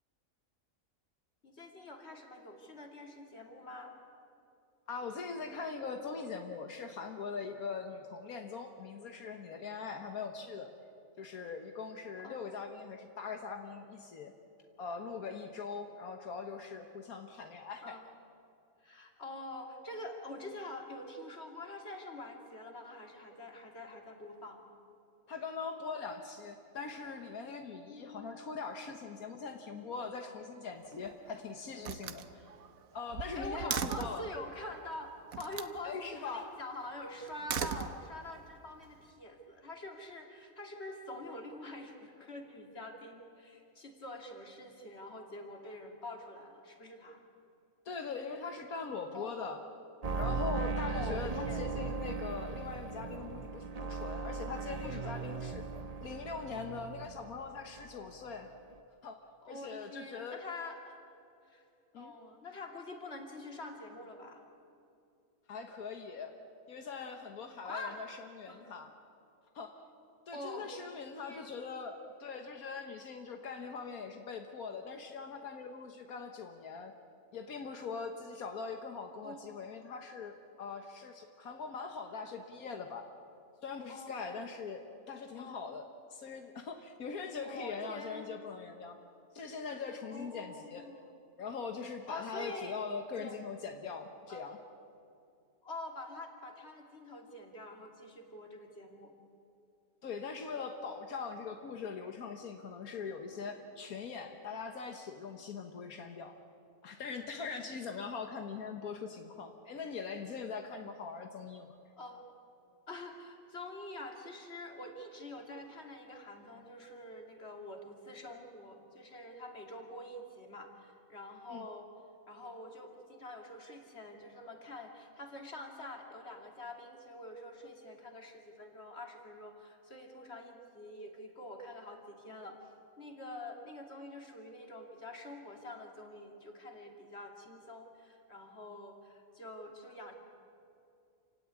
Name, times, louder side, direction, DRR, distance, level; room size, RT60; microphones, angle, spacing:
voice 1, 1.4-3.9 12.2-12.6 17.8-18.0 18.8-24.6 27.7-28.3 33.3-47.2 49.1-49.7 50.9-51.6 54.8-55.3 59.4-61.0 61.5-61.6 61.9-64.4 67.6-68.0 68.5-68.6 70.3-70.7 71.2-71.5 79.2-79.6 83.9-84.5 85.3-85.6 87.4-88.3 90.1-91.1 92.1-92.8 93.2-93.4 94.3-94.5 95.6-99.1 103.3-103.5 112.0-112.2 112.9-121.9 122.3-132.7 133.0-140.1, left 2 dB, 45° left, 2 dB, 3.1 m, -46 dB
voice 2, 4.9-10.7 11.2-14.3 14.8-18.0 25.3-32.5 32.9-34.2 35.8-36.5 47.8-49.6 50.1-55.6 56.0-58.5 59.0-60.4 61.9-62.1 65.5-66.3 66.7-68.9 69.5-69.8 70.3-76.9 77.3-83.1 83.6-89.0 89.3-90.9 91.4-94.6 100.0-106.3 106.8-111.7 121.5-121.7, left 5 dB, 85° left, 5 dB, 1.7 m, -42 dB
Slam, 30.7-31.3 31.8-34.3 35.3-35.8 37.3-38.4, right 7 dB, 75° right, 1.4 m, -38 dB
sound 1, 50.0-57.5 57.8-58.5 58.7-58.8, right 4 dB, 40° right, 0.5 m, -38 dB
28.5 x 17.0 x 9.6 m, 2.6 s
omnidirectional pair, 1.5 m